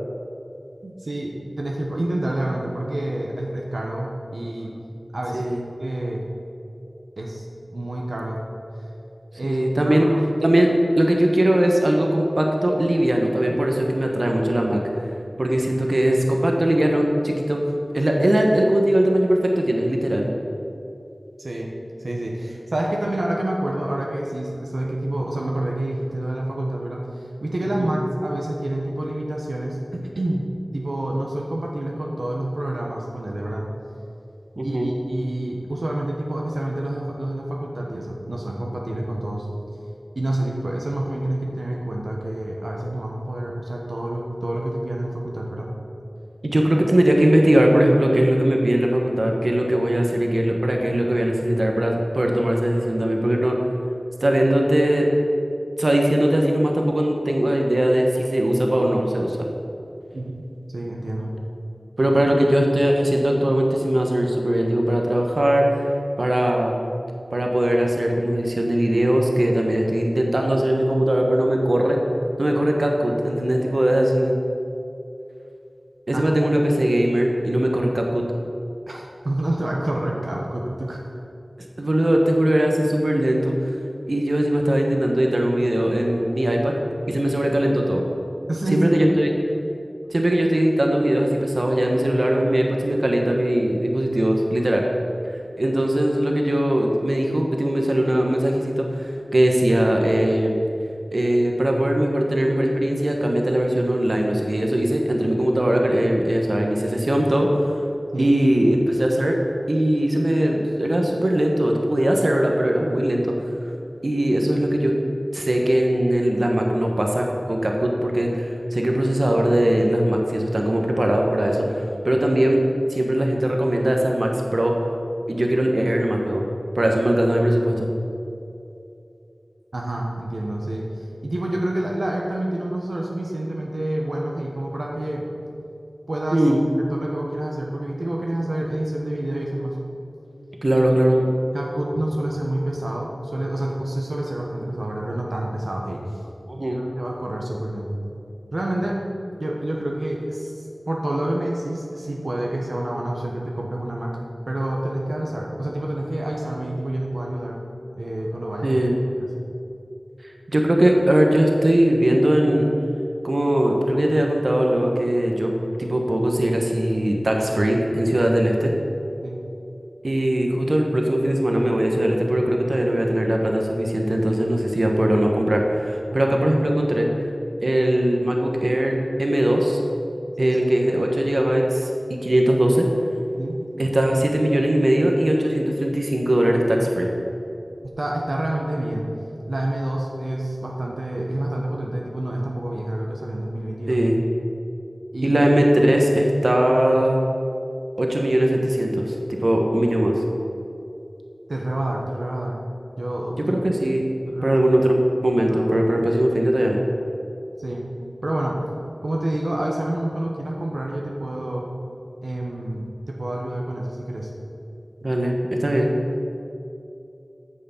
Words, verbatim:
Sí, tenés que intentar realmente porque es, es caro y a veces Sí, eh, es muy caro. sí. Eh, También, pero también lo que yo quiero es algo compacto, liviano. También por eso es que me atrae mucho la Mac. Porque siento que es compacto, liviano, chiquito. Es la, es la- el, como te digo, el tamaño perfecto tiene, literal. sí, sí, sí. Sabes que también ahora que me acuerdo, ahora que decís eso de qué tipo, o sea, me acordé que dijiste lo de la facultad, pero viste que las Macs a veces tienen tipo limitaciones, tipo no son compatibles con todos los programas, ponele, ¿verdad? Y, Ujú. y usualmente, tipo, especialmente los de, fa- los de la facultad y eso, no son compatibles con todos. Y no sé, tipo, eso es más también tienes que tener en cuenta que a veces no vas a poder usar todo lo, todo lo que te pidan en la facultad, ¿verdad? Y yo creo que tendría que investigar, por ejemplo, qué es lo que me piden en la facultad, qué es lo que voy a hacer y qué es lo, para qué es lo que voy a necesitar para poder tomar esa decisión también. Porque no, está viéndote, o sea, diciéndote así nomás tampoco tengo idea de si se usa para o no se usa. Sí, entiendo. Pero para lo que yo estoy haciendo actualmente sí me va a servir súper bien, digo, para trabajar, para, para poder hacer como edición de videos, que también estoy intentando hacer en mi computadora, pero no me corre, no me corre CapCut, ¿entendés? Tipo, es así. Encima tengo una P C gamer y no me corre CapCut. No te va a correr CapCut en tu co- Boludo, te juro que era así súper lento. Y yo encima estaba intentando editar un video en mi iPad y se me sobrecalentó todo. Sí, Siempre que yo sí. estoy, siempre que yo estoy editando videos así pesados ya en mi celular o en mi iPad se me calienta mi dispositivos, literal. Entonces lo que yo me dijo, que tipo, me salió una- un mensajito que decía, eh, eh, para poder mejor tener mejor experiencia, cámbiate a la versión online, no sé qué, y eso hice, entré en mi computadora, creé, eh, o sea, inicié sesión, todo, Sí. y empecé a hacer, y se me, era súper lento, tipo, podía hacer, ¿verdad? Pero era muy lento, y eso es lo que yo sé que en el- la Mac no pasa con CapCut, porque sé que el procesador de las Macs y eso están como preparados para eso, pero también siempre la gente recomienda esas Macs Pro, y yo quiero el Air nomás luego. Para eso me alcanza mi presupuesto. Ajá, entiendo, sí. Y tipo, yo creo que la, la Air también tiene un procesador suficientemente bueno ahí como para que puedas Mm, hacer todo lo que vos quieras hacer, porque viste que vos querés hacer edición de video y eso más. Y claro, claro. CapCut no suele ser muy pesado, suele, o sea, tipo, sí suele ser bastante pesado, ¿verdad? Pero no tan pesado ahí. Y yo Ujú. creo que te va a correr súper bien. Realmente, yo, yo creo que es- por todo lo que me decís, sí puede que sea una buena opción que te compres una Mac, pero tenés que avisar, o sea, tipo, tenés que avisarme y tipo, yo te puedo ayudar eh, cuando vayas y te Sí. compres. Yo creo que, a ver, yo estoy viendo en, como, creo que ya te había contado luego que yo, tipo, puedo conseguir así tax free en Ciudad del Este. Sí. Y justo el próximo fin de semana me voy a Ciudad del Este, pero creo que todavía no voy a tener la plata suficiente, entonces no sé si voy a poder o no comprar. Pero acá, por ejemplo, encontré el MacBook Air M dos, Sí, el sí, que es de ocho gigabytes y quinientos doce. sí. Está a siete millones y medio y ochocientos treinta y cinco dólares tax free. Está, está realmente bien. La M dos es bastante, es bastante potente, tipo, no es tampoco vieja, creo que salió en dos mil veintidós. Sí. Y la Y M tres está ocho millones setecientos, tipo un millón más. te re va a dar, te re va a dar. Yo, Yo creo yo, que sí, yo creo para que sí. algún otro momento, pero para el próximo fin de todavía no. Sí. Pero bueno, como te digo, avísame nomás cuando quieras comprar y yo te puedo, em, te puedo ayudar con eso si querés. Dale, está bien.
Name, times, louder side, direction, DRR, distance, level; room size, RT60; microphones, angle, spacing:
voice 1, 0.8-4.7 5.1-5.5 5.8-6.2 7.2-7.5 7.7-8.4 9.3-10.2 21.4-21.7 22.0-30.5 30.7-33.7 34.6-39.5 40.2-45.7 60.1-60.4 60.7-61.3 76.1-76.4 78.9-81.0 88.5-89.0 108.1-108.3 129.7-130.9 131.2-135.3 136.1-136.4 136.8-139.8 140.7-140.8 141.1-141.3 141.5-146.0 146.6-147.9 148.5-149.0 149.4-154.2 154.5-157.6 158.0-158.8 159.2-159.3 169.2-169.4 176.1-176.3 180.4-180.6 183.4-183.6 188.0-189.1 189.5-194.1 195.1-195.4 201.5-202.6 203.0-203.5 204.3-204.6 205.1-205.2 205.5-205.8 207.6-207.8 208.2-208.6 209.0-211.7 212.2-214.3, right 1 dB, 85° right, -2 dB, 1.2 m, -28 dB
voice 2, 9.4-10.1 10.4-10.7 11.0-14.8 15.4-17.6 17.9-20.3 27.8-27.9 34.6-34.9 46.4-53.6 54.2-55.1 55.8-59.5 62.0-65.8 66.2-66.7 67.3-72.0 72.4-74.3 76.1-78.2 81.8-83.7 84.1-86.7 87.1-88.0 88.7-89.3 90.1-94.8 95.2-100.6 101.1-107.8 108.2-109.4 109.7-113.3 114.0-114.9 115.3-122.6 122.9-124.7 125.3-126.4 126.7-127.9 136.3-136.6 140.6-141.2 146.5-146.8 158.6-158.9 160.2-162.7 163.2-165.5 165.8-168.7 170.0-177.1 177.6-179.8 180.4-182.9 183.8-187.1 193.9-194.2 195.2-197.2 198.0-200.2 203.5-204.0 204.4-206.9 215.0-216.0, right 1 dB, 65° right, 1 dB, 1.2 m, -20 dB
9.1 x 6.7 x 7.3 m, 2.7 s
wide cardioid pair, 45°, 0 cm